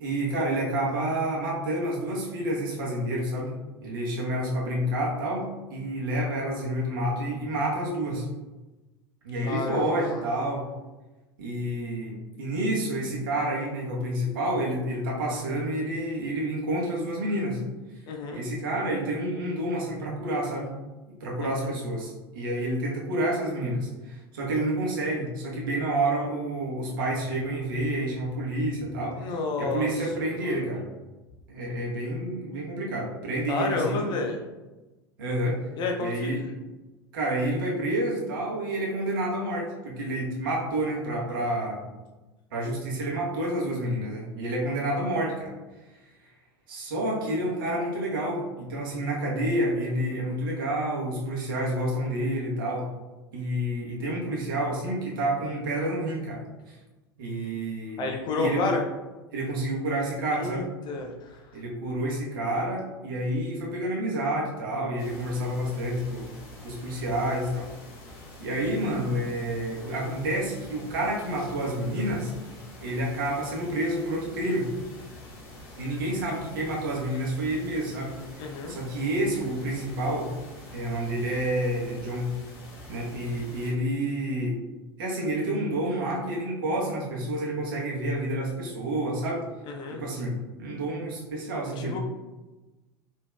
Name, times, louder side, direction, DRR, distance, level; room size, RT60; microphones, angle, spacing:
voice 1, 0.0-3.5 3.8-8.3 9.2-10.6 11.4-17.6 18.3-20.7 21.2-30.9 31.5-34.1 35.2-35.6 36.0-36.4 37.1-41.9 42.5-45.5 46.7-52.9 53.3-56.5 57.2-58.1 58.4-58.8 59.3-60.7 61.5-66.3 66.6-67.7 68.4-72.3 72.8-74.7 75.7-78.1 78.7-80.3 80.7-82.3 82.9-84.6 85.0-89.4 89.9-92.0, right 1 dB, 60° right, -3 dB, 1.0 m, -29 dB
voice 2, 9.4-10.2 18.1-18.4 21.4-21.7 29.2-29.9 30.4-30.7 33.5-34.4 35.8-36.3 58.0-58.8 60.4-61.4 78.4-78.8 89.7-90.0 91.8-92.0, left 3 dB, 35° left, 2 dB, 0.6 m, -30 dB
sound 1, 65.0-83.7, left 1 dB, 50° left, 1.2 m, -46 dB
4.8 x 2.8 x 2.2 m, 1.1 s
figure-of-eight pair, 80°, 13 cm